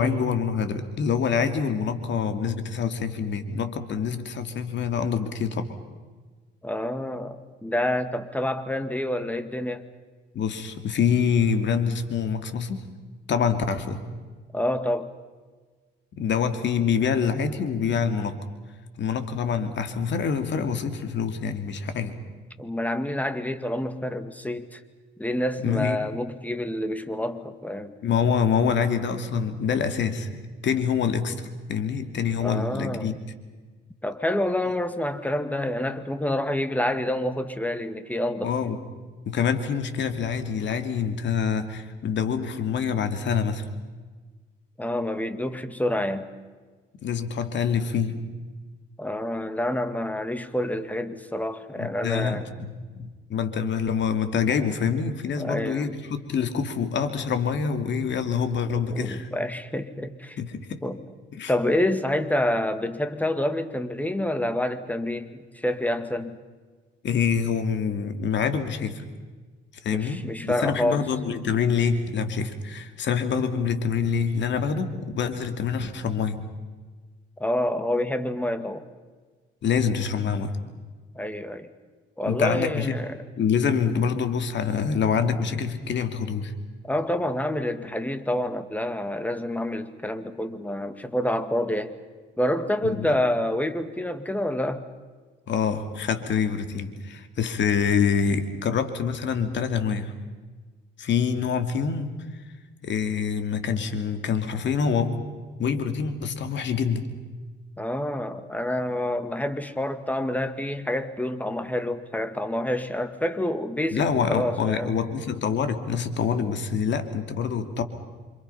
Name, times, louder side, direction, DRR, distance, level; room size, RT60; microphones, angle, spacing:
voice 1, 0.0-5.7 10.3-12.8 13.3-14.0 16.2-18.4 19.0-22.2 25.6-26.0 28.0-30.3 30.6-33.1 38.4-38.8 39.3-43.6 47.0-48.2 51.8-52.7 53.0-59.3 60.4-60.8 61.4-61.5 67.0-69.0 69.8-76.4 79.6-80.5 82.3-82.9 83.4-86.5 92.8-93.2 95.5-100.1 101.0-102.1 102.8-105.2 105.6-107.0 113.9-117.8, left 6 dB, 65° left, 8 dB, 2.7 m, -26 dB
voice 2, 6.6-9.8 14.5-15.1 22.6-24.8 25.2-27.9 32.4-33.2 34.0-38.5 44.8-46.3 49.0-52.4 55.4-55.9 58.9-60.4 60.8-61.0 61.5-66.4 69.9-71.0 77.4-78.9 81.2-81.7 82.2-83.2 86.8-92.0 92.4-94.9 107.8-114.9, left 1 dB, 10° left, 9 dB, 2.1 m, -28 dB
29.0 x 26.0 x 5.7 m, 1.4 s
cardioid pair, 90°, 20 cm